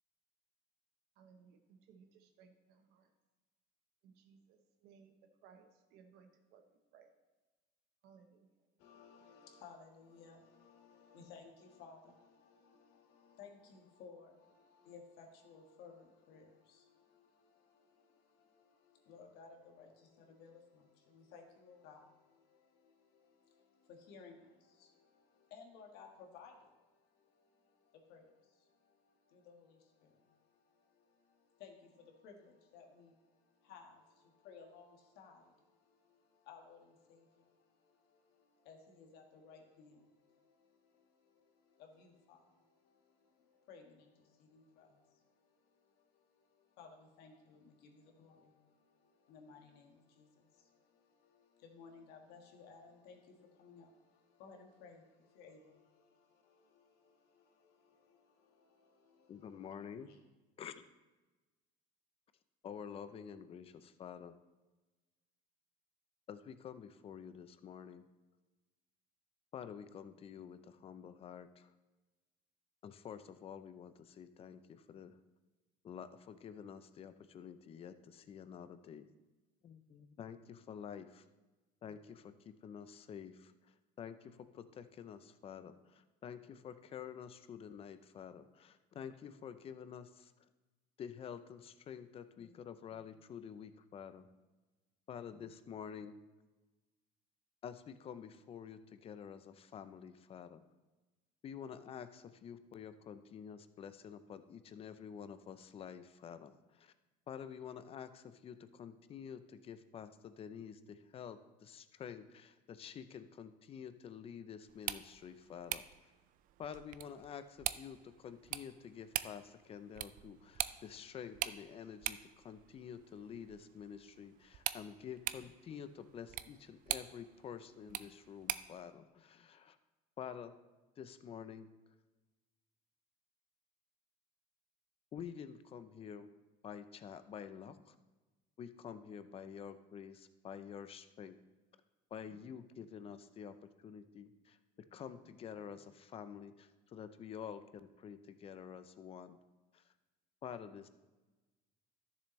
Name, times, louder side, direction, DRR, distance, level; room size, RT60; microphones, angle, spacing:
voice 1, 1.2-3.1 4.0-7.1 8.0-8.5, right 6 dB, 75° right, 7 dB, 1.1 m, -63 dB
voice 2, 8.8-59.7 60.1-60.2, left 5 dB, 75° left, 2 dB, 1.6 m, -60 dB
voice 3, 59.3-60.1 60.6-60.8 62.6-64.3 66.3-68.0 69.5-71.7 72.8-75.1 75.8-79.1 79.6-81.2 81.8-83.5 84.0-90.3 91.0-94.3 95.1-96.2 97.6-100.6 101.4-106.9 107.3-115.8 116.6-129.8 130.2-130.5 131.0-131.7 135.1-136.3 136.6-138.0 138.6-141.4 142.1-144.6 144.9-149.4 149.7-149.8 150.4-150.9, left 8 dB, 35° left, 12 dB, 0.6 m, -49 dB
sound 1, 114.7-128.8, right 13 dB, 55° right, 0.4 m, -44 dB
12.0 x 6.9 x 3.2 m, 1.2 s
cardioid pair, 135°, 17 cm